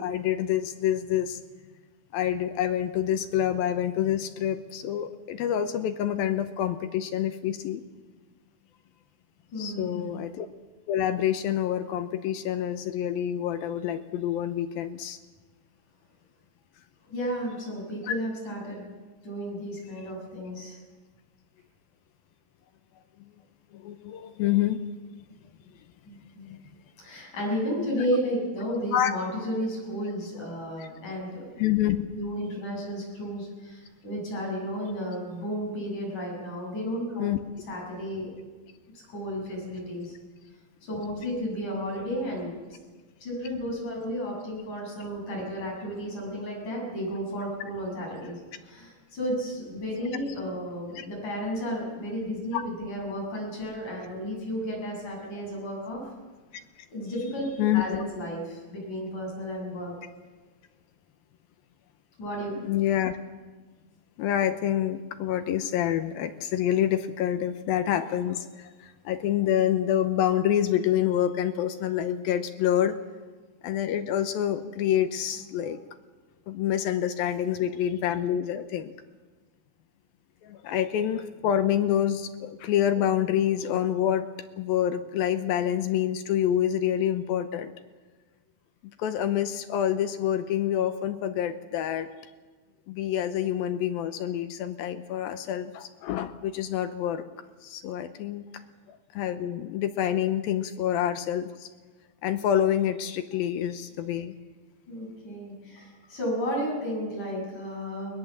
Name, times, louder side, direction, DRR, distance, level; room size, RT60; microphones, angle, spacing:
voice 1, 0.0-1.4 2.1-7.8 9.6-10.5 10.9-15.2 18.0-18.1 23.7-24.8 28.9-29.1 30.8-30.9 31.6-32.1 37.2-37.4 51.0-51.1 52.5-52.6 57.6-58.0 62.6-63.2 64.2-73.0 73.6-75.8 76.5-78.9 80.4-84.3 84.6-87.7 89.0-92.1 92.9-97.2 97.6-98.5 98.9-101.7 102.2-104.4, left 10 dB, 75° left, 9 dB, 2.4 m, -27 dB
voice 2, 9.5-10.1 17.1-18.9 19.2-20.8 26.1-26.5 27.0-31.7 32.2-37.2 37.7-38.3 39.1-40.2 40.8-42.6 43.2-56.0 56.9-57.5 57.7-60.0 62.2-62.7 104.9-108.2, equal, 45° left, -2 dB, 8.7 m, -33 dB
21.5 x 20.5 x 7.5 m, 1.3 s
omnidirectional pair, 4.8 m